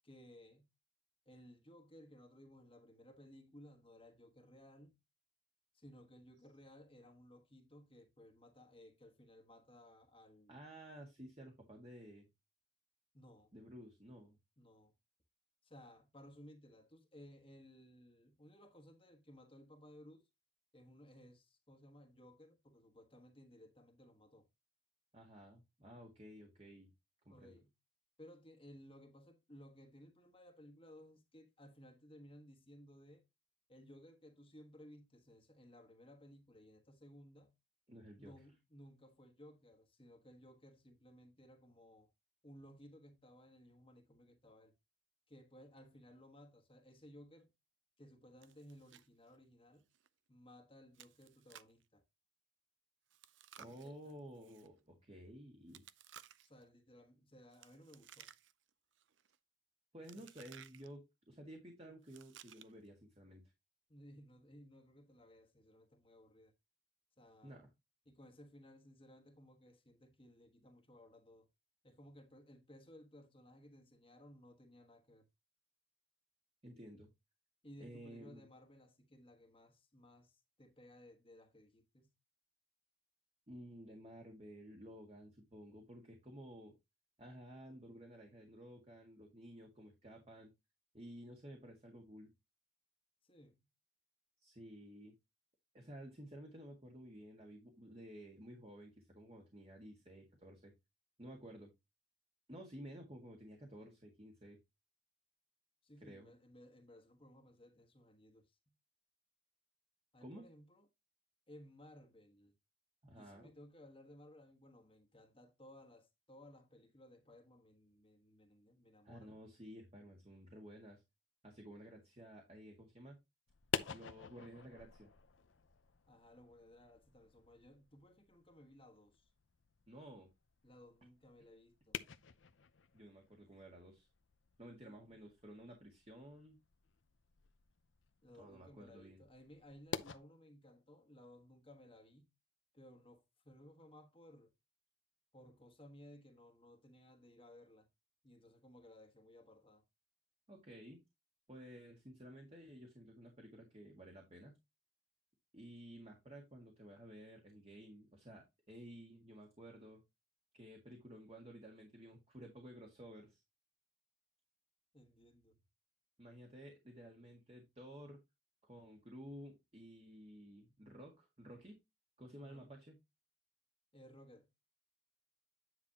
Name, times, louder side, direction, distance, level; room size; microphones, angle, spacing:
voice 1, 0.0-0.7 1.3-5.0 5.7-10.6 13.1-13.5 14.6-14.9 15.6-20.3 20.7-24.5 27.3-27.7 28.2-33.3 33.7-37.6 38.2-42.1 42.4-44.7 45.3-47.5 48.0-49.9 50.3-52.0 53.7-54.2 56.4-58.3 60.1-60.3 63.9-66.5 67.2-67.7 68.1-71.5 71.8-75.3 77.6-82.1 93.2-93.6 105.8-108.5 110.1-110.8 111.5-112.5 113.1-119.4 126.1-129.3 130.6-132.0 134.8-135.2 138.2-142.3 142.7-144.5 145.3-147.9 148.2-149.8 164.9-165.6 172.4-172.8 173.9-174.5, equal, 30° left, 1.3 m, -60 dB
voice 2, 10.5-12.3 13.5-14.4 25.1-26.9 27.2-27.6 37.9-38.3 53.6-55.8 59.9-63.4 67.4-67.7 76.6-77.1 77.8-78.4 83.5-86.8 87.2-90.5 90.9-92.3 94.4-95.1 95.7-100.7 101.2-101.7 102.5-104.6 106.0-106.3 110.2-110.5 113.0-113.5 119.0-121.0 121.4-123.2 123.9-125.1 129.9-130.3 132.9-134.1 134.6-136.6 138.4-139.2 150.5-151.0 151.5-154.5 155.5-160.0 160.5-163.4 166.2-168.2 168.6-171.8 172.2-172.9, equal, 35° right, 1.7 m, -54 dB
Chewing mastication, 48.4-49.1 49.3-49.4 49.9-50.1 50.9-51.8 53.1-54.7 55.7-56.6 57.5-58.7 59.0-59.4 60.0-60.9 62.0-62.9, right 10 dB, 80° right, 0.6 m, -59 dB
sound 1, 123.5-140.2, left 6 dB, 90° left, 0.7 m, -49 dB
9.7 x 6.2 x 2.8 m
head